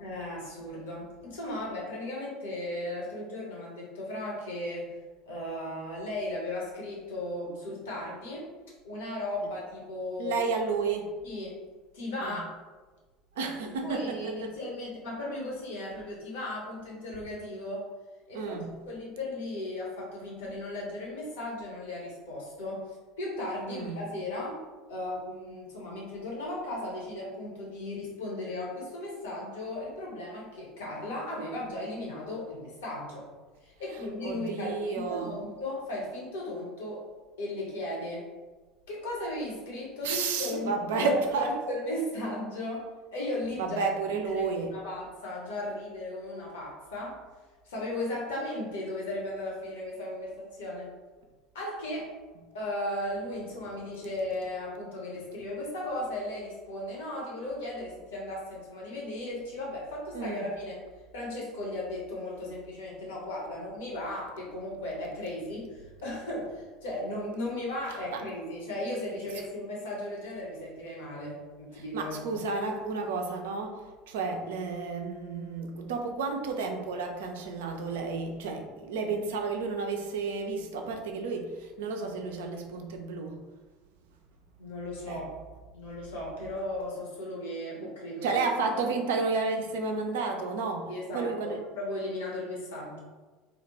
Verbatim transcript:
È assurdo. Insomma, vabbè, praticamente l'altro giorno mi ha detto Fra che eh, lei le aveva scritto sul tardi una roba tipo Lei a lui. "Ti, ti va?" Poi inizialmente, ma proprio così, eh, proprio "ti va?" punto interrogativo. E Mm. Francesco lì per lì ha fatto finta di non leggere il messaggio e non le ha risposto. Più tardi, quella Mm. sera, eh, insomma, mentre tornava a casa, decide appunto di rispondere a questo messaggio. Il problema è che Carla aveva già eliminato il messaggio. E quindi lui fa il Oddio. finto tonto, fa il finto tonto e le chiede: "Che cosa avevi scritto? Rispondi, Vabbè, dai. il messaggio." E io lì già a Vabbè, pure ridere come una lui. pazza, già a ridere come una pazza. Sapevo esattamente dove sarebbe andata a finire questa conversazione. Al che eh, lui insomma mi dice appunto che le scrive questa cosa e lei risponde: "No, ti volevo chiedere se ti andasse insomma di vederci." Vabbè, fatto sta che alla Mm. fine Francesco gli ha detto molto semplicemente: "No, guarda, non mi va", che comunque è crazy. Cioè, non, non mi va, è crazy. Cioè, io se ricevessi un messaggio del genere mi sentirei male. Non ti Ma dico. scusa, una, una cosa, no? Cioè, le- mm, dopo quanto tempo l'ha cancellato lei? Cioè, lei pensava che lui non avesse visto, a parte che lui, non lo so se lui ha le spunte blu. Non lo Eh. so, non lo so, però so solo che, boh, credo Cioè, lei ha che... fatto finta che non gli avesse mai mandato? Sì, No. Poi lui, esatto, quando- proprio eliminato il messaggio.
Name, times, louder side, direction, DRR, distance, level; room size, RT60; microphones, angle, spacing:
voice 1, 0.0-4.9 5.3-8.5 8.8-10.4 11.2-11.6 11.9-12.5 13.6-17.9 18.3-18.6 18.9-22.9 23.2-24.6 24.9-33.3 33.6-37.0 37.4-38.3 38.9-43.8 44.1-47.2 47.6-50.9 51.5-52.1 52.5-60.8 61.1-72.4 84.6-85.3 85.7-88.4 90.9-93.0, left 1 dB, 65° left, -3 dB, 0.8 m, -36 dB
voice 2, 10.2-11.1 12.2-12.4 13.4-14.5 18.3-18.7 23.7-24.0 34.2-35.3 40.0-41.5 43.6-44.7 60.1-60.5 68.1-68.2 71.9-73.8 74.1-83.4 85.1-85.2 88.2-91.6, right 4 dB, 65° right, 3 dB, 0.3 m, -31 dB
2.3 x 2.1 x 2.9 m, 1.3 s
figure-of-eight pair, 70°, 0 cm